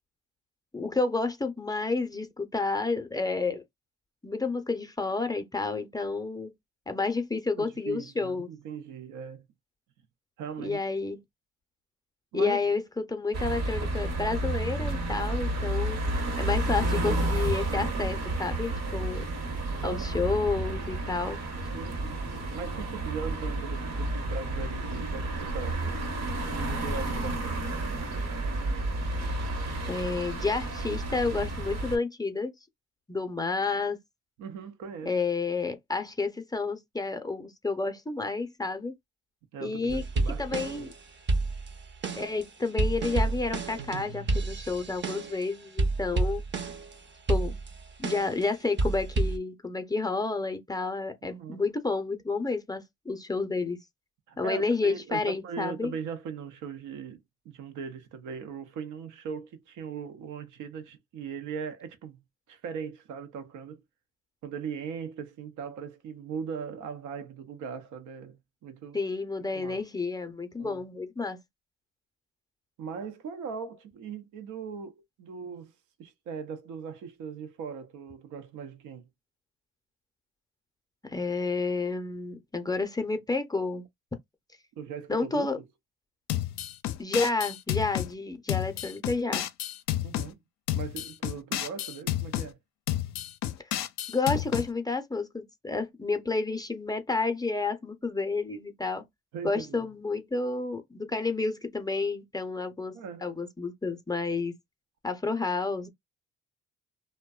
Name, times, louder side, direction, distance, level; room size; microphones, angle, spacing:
voice 1, 0.7-3.6 4.2-6.5 6.9-8.5 10.6-11.2 12.3-16.0 16.4-19.2 19.8-21.4 29.9-32.5 33.1-34.0 35.1-38.9 39.6-40.0 40.4-40.9 42.1-46.4 47.3-47.6 48.0-53.8 54.4-55.9 68.9-71.4 81.0-83.8 85.1-85.6 87.0-89.5 93.6-93.7 94.1-99.0 99.4-102.9 103.2-104.5 105.0-105.9, left 3 dB, 15° left, 0.5 m, -30 dB
voice 2, 7.6-9.5 10.4-10.8 12.3-12.6 16.7-17.2 19.8-20.2 21.7-22.3 22.5-26.0 26.5-27.6 34.4-35.1 39.5-40.9 51.2-51.6 54.3-62.2 62.5-63.8 64.4-69.0 69.5-69.8 70.6-70.8 72.8-75.7 76.0-79.1 84.8-85.5 90.0-90.4 90.7-92.6 99.3-99.9 102.9-103.3, right 6 dB, 80° right, 0.6 m, -39 dB
sound 1, 13.3-32.0, right 2 dB, 60° right, 0.9 m, -31 dB
sound 2, 39.9-40.9 41.3-45.4 45.8-46.9 47.3-48.4 48.8-49.4, right 2 dB, 40° right, 0.6 m, -30 dB
sound 3, 86.3-88.1 88.5-90.3 90.7-92.5 92.9-94.7, left 13 dB, 65° left, 0.4 m, -31 dB
2.5 x 2.1 x 2.2 m
cardioid pair, 90°, 30 cm